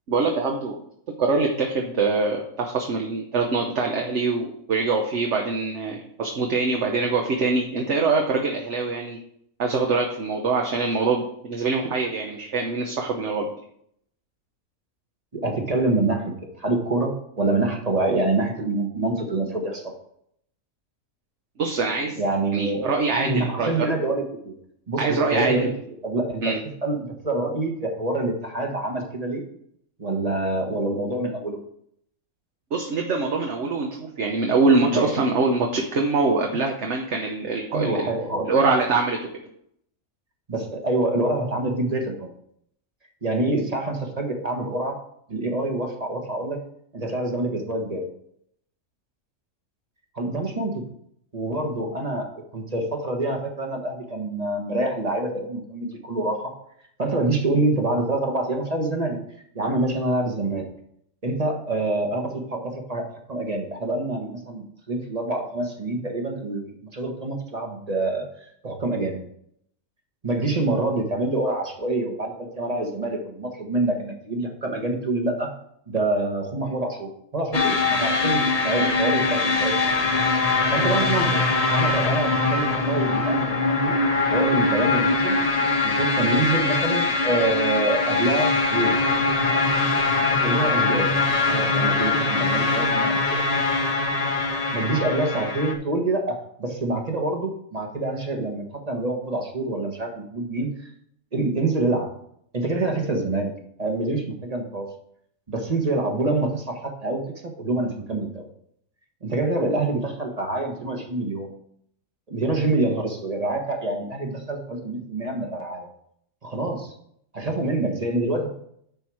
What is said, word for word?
بقول لك يا عبدو، شفت القرار اللي اتاخد آه، بتاع خصم الثلاث نقط بتاع الاهلي و- ورجعوا فيه بعدين آه، خصموه تاني وبعدين رجعوا فيه تاني. انت ايه رايك كراجل اهلاوي يعني؟ عايز اخد رايك في الموضوع عشان الموضوع بالنسبه لي محير، يعني مش فاهم مين الصح ومين الغلط يعني. هتتكلم من ناحيه اتحاد الكوره ولا من ناحيه طبيعيه، يعني من ناحيه المنطق اللي المفروض يحصل؟ بص انا عايز يعني يعني راي عادل، رأي... عشان هنا جوانب كتير. بص عايز بص راي هي جوانب عادل. كتير. طب لا، انت امم بتسال بتسال رايي في حوار الاتحاد عمل كده ليه، ولا ولا الموضوع من اوله؟ بص نبدا الموضوع من اوله ونشوف، يعني من اول الماتش اصلا، ماشي. من اول ماتش القمه وقبلها كمان كان ال- ال- ال- ايوه ال- حلو، هقول لك. القرعه اللي اتعملت وكده. بس ايوه، القرعه اللي اتعملت دي بدايه الغلط. يعني ايه الساعه خمسة الفجر اعمل قرعه بالاي اي وارفع واطلع اقول لك انت هتلاعب الزمالك الاسبوع الجاي؟ هل ده مش منطق؟ وبرضه انا كنت الفتره دي، انا فاكر انا الاهلي كان مريح اللعيبه تقريبا وكان مدي كله راحه. فانت ما تجيش تقول لي انت بعد ثلاث اربع ايام هتلاعب الزمالك. يا عم ماشي، انا هلاعب الزمالك. انت آه انا بطلب بطلب حكام اجانب. احنا بقى لنا مثلا داخلين في الاربع او خمس سنين تقريبا الماتشات القمه بتتلعب ب- بحكام اجانب. ما تجيش المره دي تعمل لي قرعه عشوائيه وبعد ثلاث ايام العب الزمالك والمطلوب منك انك تجيب لي حكام اجانب تقول لي لا. ده اخو محمود عاشور، محمود عاشور ايه؟ ما احنا عارفين القوا- القوالب بتاعته كويس. فانت ده مش منطق. انا ب... انا بتكلم في ان هو الامر كان ممضي. حوار البيان اللي نزل المفروض كان ينزل مثلا آه قبلها بيوم. اللي هو ازاي؟ هو هو موجود، احنا الزمالك خلاص ضمن البطوله. ما تجيش قبلها ساعتين تقول لي لا. بس مع كده برضه، مع كده انا شايف لما حتى لما جاب محمود عاشور ولا مش عارف محمود مين، ان- انزل العب. انت كده كده هتكسب الزمالك، آه، دي مش محتاجه نقاش. بس انزل العب، ولما تصعد حتى او تكسب قول لهم انا مش مكمل الدوري. انت كده كده بقى الاهلي بيدخل رعايه مئتين وعشرين مليون. مئتين وعشرين مليون، يا نهار اسود! الرعايه بتاع- يعني الاهلي بيدخل حوالي ثمانين في المية من الرعايه. فخلاص هيخافوا منك زي ما دلوقتي.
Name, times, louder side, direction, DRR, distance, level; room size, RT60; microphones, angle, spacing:
voice 1, 0.1-0.8 1.2-9.2 9.6-13.5 21.6-22.2 22.5-23.9 25.0-25.7 26.4-26.6 32.7-37.9 38.4-39.2, right 3 dB, 55° right, 1 dB, 1.2 m, -24 dB
voice 2, 15.3-19.9 22.2-22.8 23.2-24.5 24.9-26.6 26.8-29.4 30.0-31.6 34.9-35.1 36.5-36.6 37.7-38.5 40.5-42.3 43.2-45.0 45.3-46.6 46.9-48.1 50.1-50.8 51.3-56.5 57.0-59.2 59.5-60.7 61.2-69.2 70.2-75.5 75.9-79.9 80.7-81.4 81.7-84.0 84.3-85.4 85.8-89.0 90.4-91.1 91.5-93.4 94.7-100.9 101.3-102.1 102.5-103.5 103.8-104.9 105.5-108.4 109.2-111.5 112.3-115.9 116.4-116.9 117.3-118.5, right 2 dB, 30° right, 2 dB, 1.3 m, -26 dB
spooky dark pad, 77.5-95.7, left 3 dB, 30° left, 0.8 m, -22 dB
10.5 x 4.5 x 4.8 m, 0.69 s
omnidirectional pair, 1.5 m